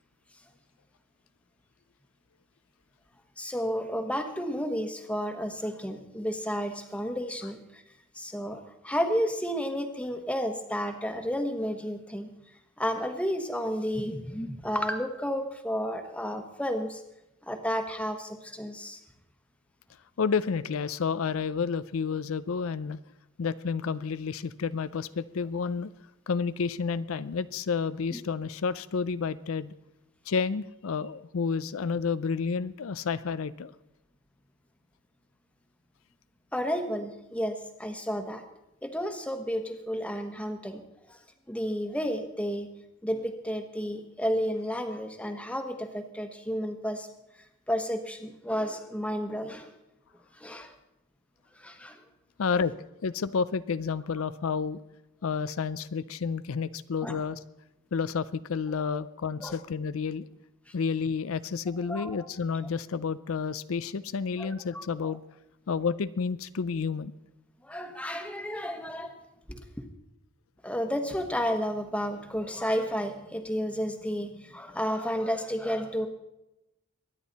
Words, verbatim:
So, uh, back to movies for a second, besides Foundation. So, have you seen anything else that uh, really made you think? I'm always on the uh, lookout for uh, films uh, that have substance. Oh, definitely. I saw Arrival a few years ago, and that film completely shifted my perspective on communication and time. It's uh, based on a short story by Ted Chiang, uh, who is another brilliant uh, sci fi writer. Arrival, yes, I saw that. It was so beautiful and haunting. The way they depicted the alien language and how it affected human pers- perception was mind blowing. Uh, right. It's a perfect example of how uh, science fiction can explore a philosophical uh, concept in a real, really accessible way. It's not just about uh, spaceships and aliens, it's about uh, what it means to be human. Uh, that's what I love about good sci fi. It uses the uh, fantastical to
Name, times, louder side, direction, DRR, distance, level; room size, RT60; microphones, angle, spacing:
voice 1, 3.4-7.8 8.1-12.3 12.8-17.0 17.5-19.0 28.1-28.2 36.5-38.4 38.8-40.8 41.1-41.2 41.5-42.7 43.0-47.1 47.7-49.7 50.4-50.7 51.6-52.0 57.0-57.2 58.9-59.1 59.4-59.6 61.9-62.2 64.4-65.2 67.6-69.1 69.5-69.8 70.6-76.1, equal, 5° left, 6 dB, 1.2 m, -32 dB
voice 2, 20.2-23.0 23.4-25.9 26.3-29.7 30.3-33.7 52.4-52.7 53.0-54.8 55.2-57.4 57.9-60.2 60.7-65.2 65.7-67.1, left 5 dB, 75° left, 14 dB, 0.5 m, -30 dB
23.0 x 10.0 x 4.1 m, 0.93 s
head